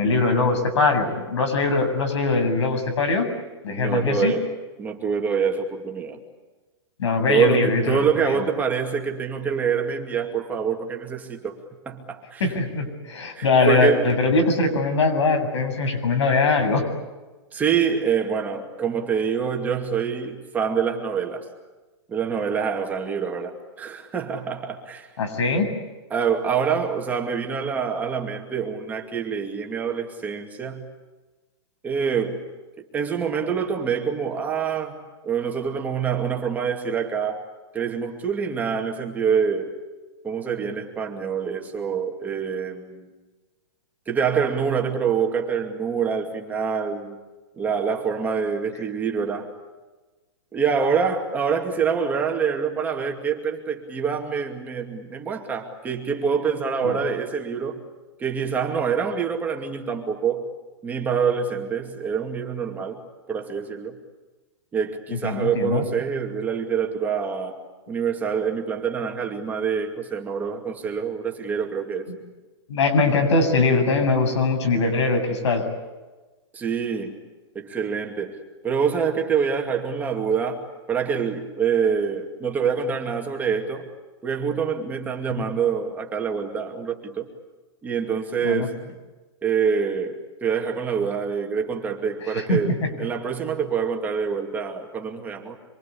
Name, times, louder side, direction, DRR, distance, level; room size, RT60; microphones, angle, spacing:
voice 1, 0.0-3.3 3.6-4.3 7.0-8.4 12.4-16.8 25.2-25.7 56.8-57.0 65.1-65.8 72.7-75.6 85.4-85.5 88.4-88.7 92.3-92.9, left 3 dB, 85° left, 7 dB, 7.9 m, -21 dB
voice 2, 3.7-4.5 4.8-6.2 7.3-11.6 11.9-12.5 13.4-14.1 17.5-21.4 22.1-25.1 26.1-30.8 31.8-32.4 32.9-35.0 35.2-37.4 37.7-39.7 40.2-43.1 44.1-47.2 47.6-49.5 50.5-57.8 58.2-60.4 60.8-63.0 63.3-63.9 64.7-67.6 67.9-72.1 76.5-77.1 77.5-78.3 78.6-83.8 84.2-87.3 87.8-88.7 89.4-95.6, right 6 dB, 10° right, 1 dB, 2.4 m, -26 dB
26.5 x 24.5 x 8.6 m, 1.2 s
hypercardioid pair, 160°, 14 cm